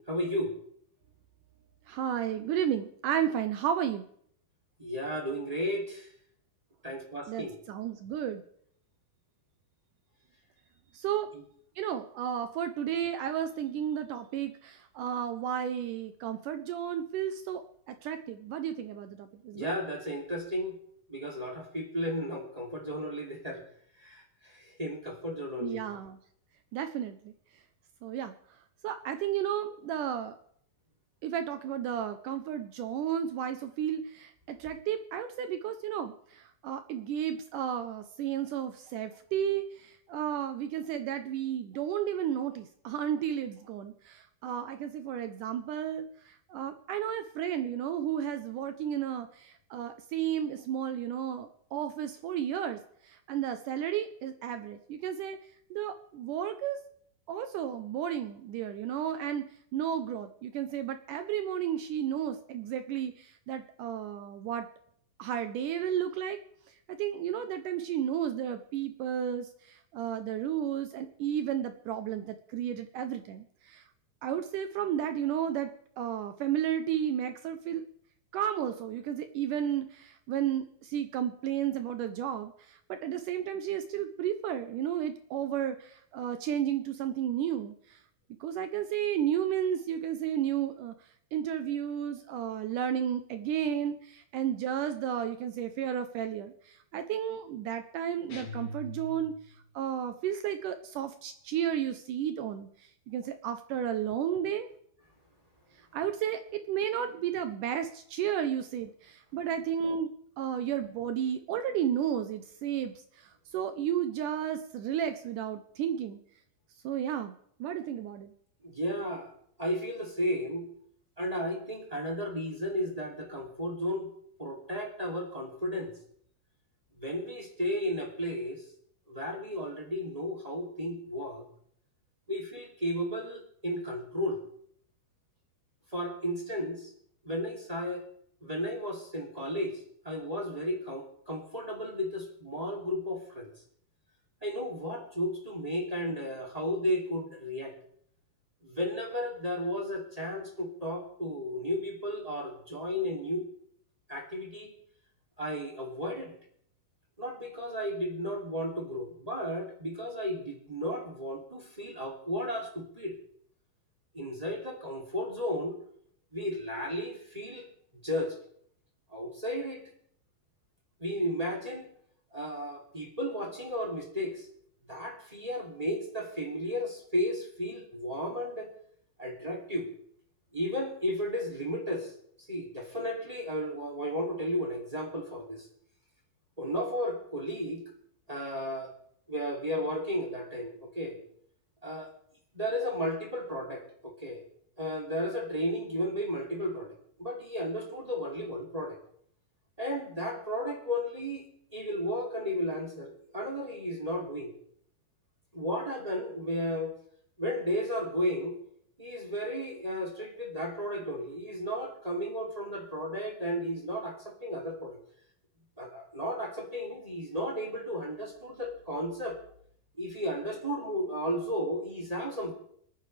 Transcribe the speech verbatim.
How are you? Hi, good evening. I'm fine. How are you? Yeah, doing great. Thanks for That asking. sounds good. So, you know, uh, for today, I was thinking the topic uh, why comfort zone feels so attractive. What do you think about the topic? Is good? Yeah, that's interesting because a lot of people in now comfort zone only they are in comfort zone only. Yeah, definitely. So, yeah. So, I think, you know, the if I talk about the comfort zones, why so feel attractive, I would say because you know uh, it gives a sense of safety. Uh, we can say that we don't even notice until it's gone. Uh, I can say, for example, uh, I know a friend, you know, who has working in a uh, same small, you know, office for years, and the salary is average. You can say the work is also boring there, you know, and no growth, you can say, but every morning she knows exactly that uh, what her day will look like. I think, you know, that time she knows the people's uh, the rules and even the problems that created every time. I would say from that, you know, that uh, familiarity makes her feel calm also. You can say even when she complains about the job, but at the same time she still prefer, you know, it over uh, changing to something new. Because I can say new means, you can say new uh, interviews, uh, learning again, and just the, you can say, fear of failure. I think that time the comfort zone uh, feels like a soft chair you sit on, you can say, after a long day. I would say it may not be the best chair you sit, but I think uh, your body already knows its shapes, so you just relax without thinking. So yeah, what do you think about it? Yeah, I feel the same. And I think another reason is that the comfort zone protect our confidence. When we stay in a place where we already know how things work, we feel capable in control. For instance, when I saw when I was in college, I was very com- comfortable with a small group of friends. I know what jokes to make and uh, how they could react. Whenever there was a chance to talk to new people or join a new activity, I avoided it. Not because I did not want to grow, but because I did not want to feel awkward or stupid. Inside the comfort zone, we rarely feel judged. Outside it, we imagine uh, people watching our mistakes. That fear makes the familiar space feel warm and attractive, even if it is limitless. See, definitely, I, will, I want to tell you an example for this. One of our colleague, uh, we, are, we are working at that time, okay. Uh, there is a multiple product, okay. Uh, there is a training given by multiple product, but he understood the only one product, and that product only he will work and he will answer. Another he is not doing. What happened where when days are going, he is very uh, strict with that product only. He is not coming out from that product and he is not accepting other product. But uh, not accepting means he is not able to understood that concept. If he understood mo- also, he is have some.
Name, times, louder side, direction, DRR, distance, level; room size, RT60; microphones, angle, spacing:
voice 1, 0.1-0.5 4.8-6.1 6.8-7.6 19.5-20.8 21.1-23.6 24.0-25.8 118.6-119.3 119.6-120.7 121.2-124.1 124.4-125.9 127.0-128.6 129.1-131.4 132.3-134.4 135.9-136.9 137.2-138.0 138.4-143.5 144.4-147.7 148.6-153.4 154.1-154.7 155.4-156.3 157.2-163.1 164.1-165.8 166.3-167.7 167.9-168.4 169.1-169.8 171.0-171.9 172.3-174.5 174.9-178.7 179.2-179.9 180.5-182.1 182.5-185.7 186.6-187.8 188.3-188.9 189.3-191.2 191.8-192.1 192.5-194.4 194.8-199.0 199.8-201.4 201.7-204.5 205.5-206.9 207.4-208.6 209.0-215.0 215.8-219.4 220.0-222.5, equal, 10° right, -1 dB, 2.0 m, -34 dB
voice 2, 1.9-4.0 7.3-8.4 10.9-11.3 11.8-17.6 17.9-19.7 25.6-26.2 26.7-27.3 28.0-28.3 28.8-30.3 31.2-55.4 55.7-56.8 57.3-59.5 59.7-64.7 65.2-66.4 66.9-73.8 74.2-75.7 76.0-77.8 78.3-88.0 88.4-90.9 91.3-99.3 99.8-102.7 103.1-104.7 105.9-110.1 110.4-116.2 116.8-117.3 117.6-118.3, right 10 dB, 80° right, 9 dB, 1.9 m, -33 dB
sound 1, 98.3-99.7, equal, 75° left, 4.9 m, -41 dB
28.0 x 9.3 x 3.3 m, 0.65 s
omnidirectional pair, 4.4 m